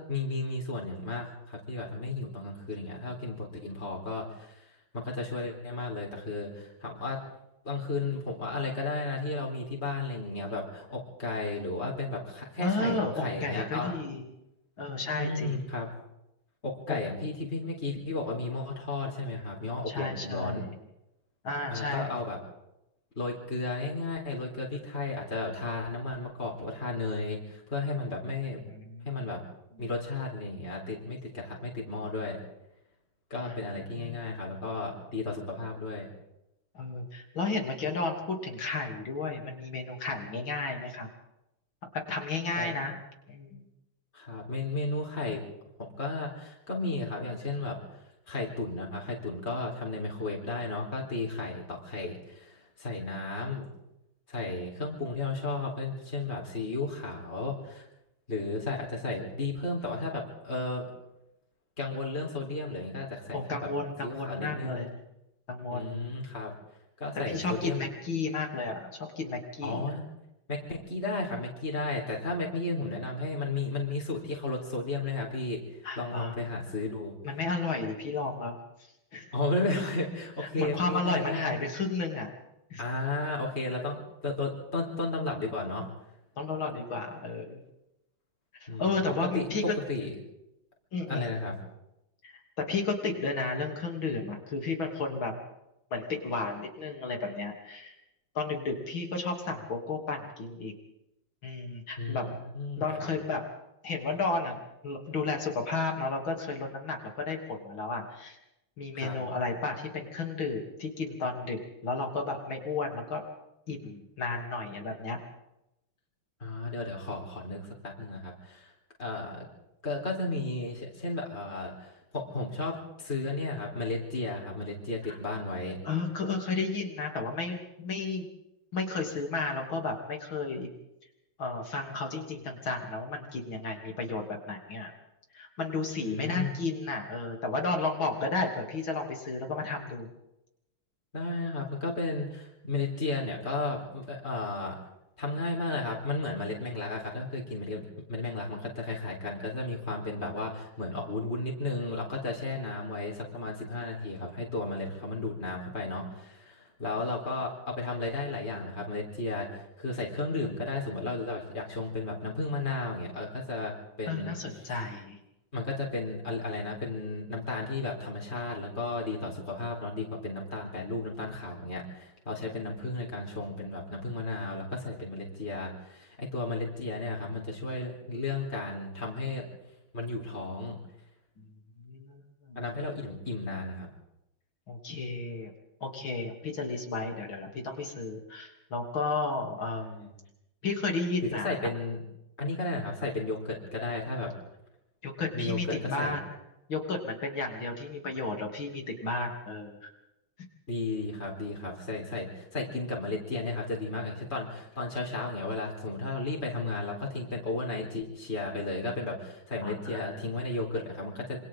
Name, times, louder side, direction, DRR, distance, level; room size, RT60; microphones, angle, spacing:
voice 1, 0.0-7.2 7.6-14.0 15.2-15.9 16.6-20.7 21.7-22.4 23.2-28.6 29.0-29.4 29.8-32.4 33.3-36.1 42.6-42.7 44.1-45.4 45.8-47.8 48.3-53.6 54.3-57.9 58.3-60.9 61.8-63.7 64.0-64.9 65.7-66.5 67.0-67.8 69.6-70.0 70.5-77.2 79.3-81.5 82.8-85.9 88.7-89.0 89.3-89.5 89.9-90.1 91.1-91.5 102.0-103.1 108.9-109.1 116.4-118.7 119.0-119.5 119.8-125.8 136.0-136.6 141.1-144.8 145.2-164.4 164.7-164.8 165.5-179.4 179.9-180.8 182.5-183.9 189.7-190.1 191.3-192.0 192.4-194.3 195.3-196.2 200.7-211.4, left 3 dB, 30° left, -1 dB, 4.3 m, -34 dB
voice 2, 12.6-14.3 14.8-15.6 16.9-17.0 19.9-20.7 21.4-22.2 28.7-29.2 33.4-34.3 36.7-41.1 41.9-42.9 43.3-43.7 63.3-64.9 65.5-66.0 67.3-69.9 75.8-76.7 77.2-78.6 79.1-79.3 80.4-82.3 82.7-82.8 86.4-87.6 88.5-89.8 90.9-91.3 92.2-95.4 95.9-97.9 98.4-100.7 101.4-102.4 102.8-103.4 103.8-108.4 108.8-113.2 113.7-115.2 125.1-125.2 125.8-128.3 128.7-130.7 131.4-134.9 135.3-140.1 164.1-165.2 181.4-181.5 181.8-182.7 184.7-185.5 185.8-190.1 190.6-191.5 195.0-196.2 196.7-199.9 209.6-210.2, left 3 dB, 70° left, 2 dB, 3.9 m, -33 dB
27.0 x 26.0 x 3.8 m, 0.88 s
omnidirectional pair, 2.3 m